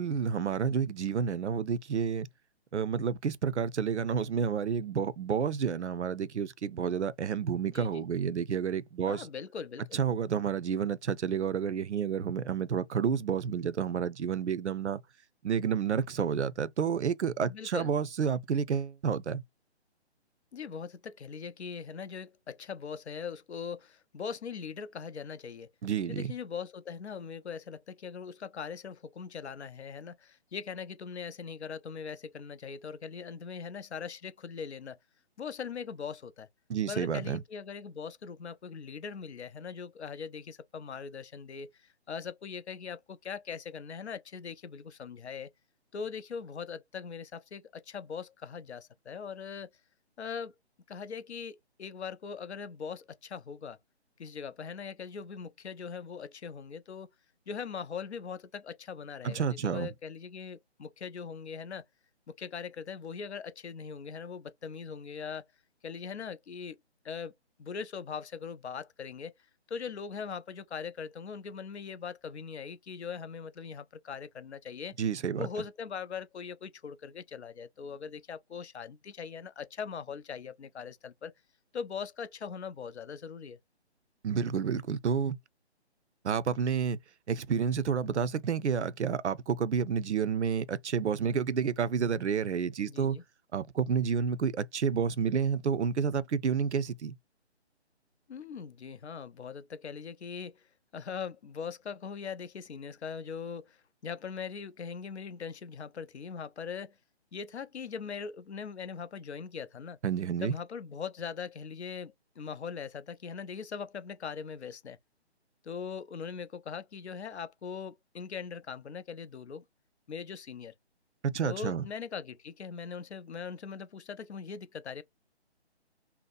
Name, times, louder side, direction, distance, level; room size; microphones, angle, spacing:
voice 1, 0.0-2.3 2.7-9.3 9.9-15.0 15.4-19.4 25.8-26.3 36.7-37.4 59.2-59.9 75.0-75.5 84.2-85.4 86.2-87.0 87.3-93.2 93.5-97.2 110.0-110.5 121.2-121.8, right 7 dB, 80° right, 0.5 m, -30 dB
voice 2, 7.6-8.0 9.1-10.0 17.4-17.9 20.5-25.7 26.1-35.0 35.4-36.5 36.9-45.5 45.9-49.7 50.2-50.5 50.9-53.8 54.2-57.1 57.5-61.8 62.3-65.5 65.8-66.8 67.0-67.3 67.6-69.3 69.7-74.9 75.3-81.3 81.7-83.6 92.9-93.2 98.3-100.6 100.9-103.8 104.0-107.0 107.3-110.0 110.4-115.0 115.6-119.6 120.1-120.7 121.4-125.0, left 6 dB, 75° left, 0.6 m, -41 dB
2.8 x 2.0 x 3.9 m
figure-of-eight pair, 145°, 34 cm